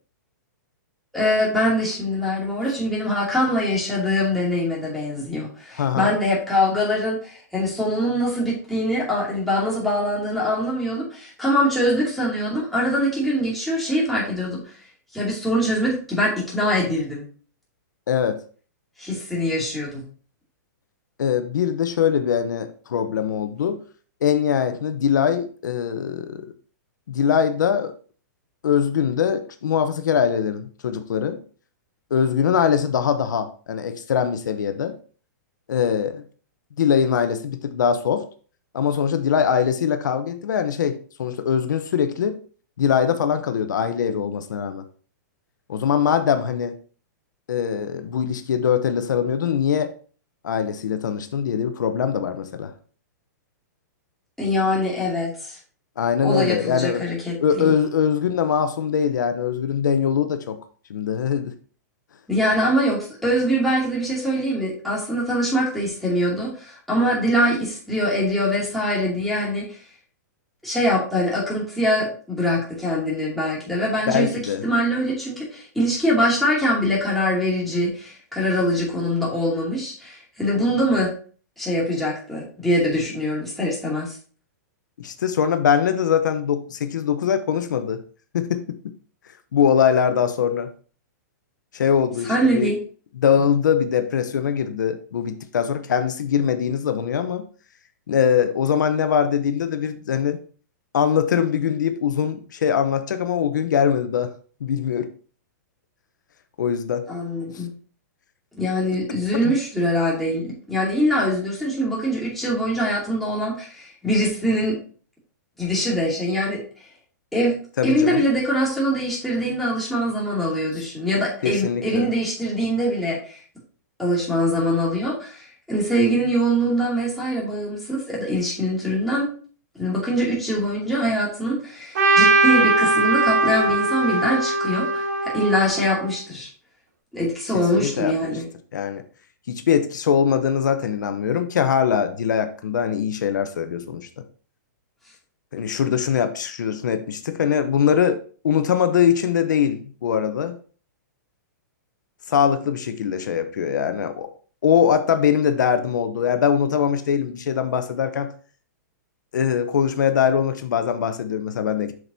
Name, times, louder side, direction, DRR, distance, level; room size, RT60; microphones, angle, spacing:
voice 1, 1.1-14.6 15.1-17.2 19.0-20.0 54.4-55.6 56.2-57.7 62.3-69.7 70.6-74.3 74.6-81.1 81.6-84.1 92.2-92.8 107.1-107.7 108.6-114.8 115.6-116.6 117.3-123.4 124.0-129.3 129.7-136.5 137.1-138.5, equal, ahead, -7 dB, 2.5 m, -23 dB
voice 2, 5.8-6.2 18.1-18.4 21.2-23.8 24.2-26.4 27.1-27.9 28.6-31.4 32.1-34.9 35.7-36.2 36.8-38.2 38.7-42.3 42.8-44.8 45.7-46.7 47.5-49.9 50.4-52.7 56.0-57.0 57.4-60.6 60.9-61.5 74.1-74.6 85.0-88.0 88.3-88.6 89.5-90.7 91.7-92.7 93.2-97.4 98.1-100.4 100.9-104.3 104.6-105.1 106.6-107.0 109.4-109.5 117.8-118.2 121.4-122.1 137.5-138.3 138.7-139.0 139.5-144.1 145.5-150.6 152.3-154.3 154.6-158.3 159.3-161.9, left 8 dB, 85° left, 9 dB, 0.8 m, -22 dB
Trumpet, 131.9-136.1, right 2 dB, 70° right, 2.9 m, -20 dB
7.7 x 5.9 x 2.7 m, 0.41 s
hypercardioid pair, 160°, 10 cm